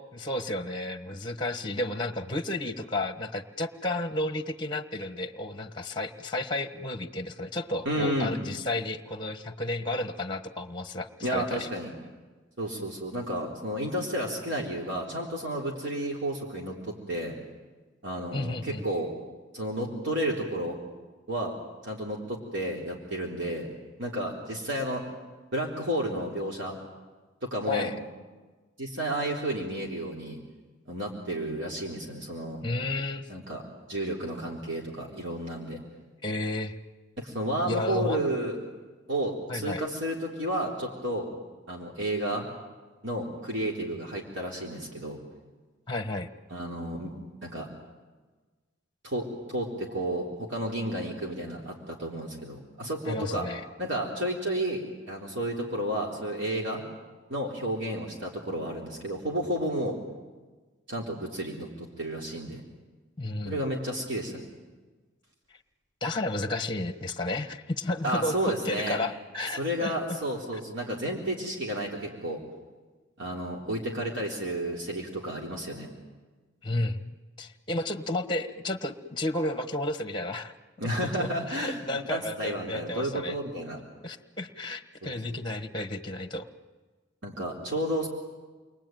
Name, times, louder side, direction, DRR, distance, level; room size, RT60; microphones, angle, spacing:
voice 1, 0.0-11.7 18.3-18.8 27.7-27.9 32.6-33.3 36.2-36.7 37.7-38.2 39.5-39.8 45.9-46.3 53.1-53.6 63.2-63.6 66.0-70.2 70.5-70.6 76.6-80.5 81.2-83.4 84.0-86.5, left 1 dB, 25° left, 10 dB, 1.3 m, -32 dB
voice 2, 7.9-8.3 11.2-11.9 12.6-16.8 17.1-17.3 18.0-19.1 19.5-20.8 21.3-21.5 21.8-23.7 24.0-25.0 25.5-26.8 27.4-27.9 28.8-30.4 30.9-32.6 33.3-33.6 33.9-35.8 37.2-38.6 39.1-41.3 41.7-42.4 43.0-45.2 46.5-47.1 47.4-47.7 49.0-53.5 53.8-56.8 57.3-60.0 60.9-62.6 63.5-64.5 68.0-69.0 69.6-72.4 73.2-75.9 80.8-83.8 85.0-85.2 87.2-88.1, right 1 dB, 65° right, -2 dB, 3.8 m, -31 dB
29.0 x 22.5 x 9.3 m, 1.3 s
head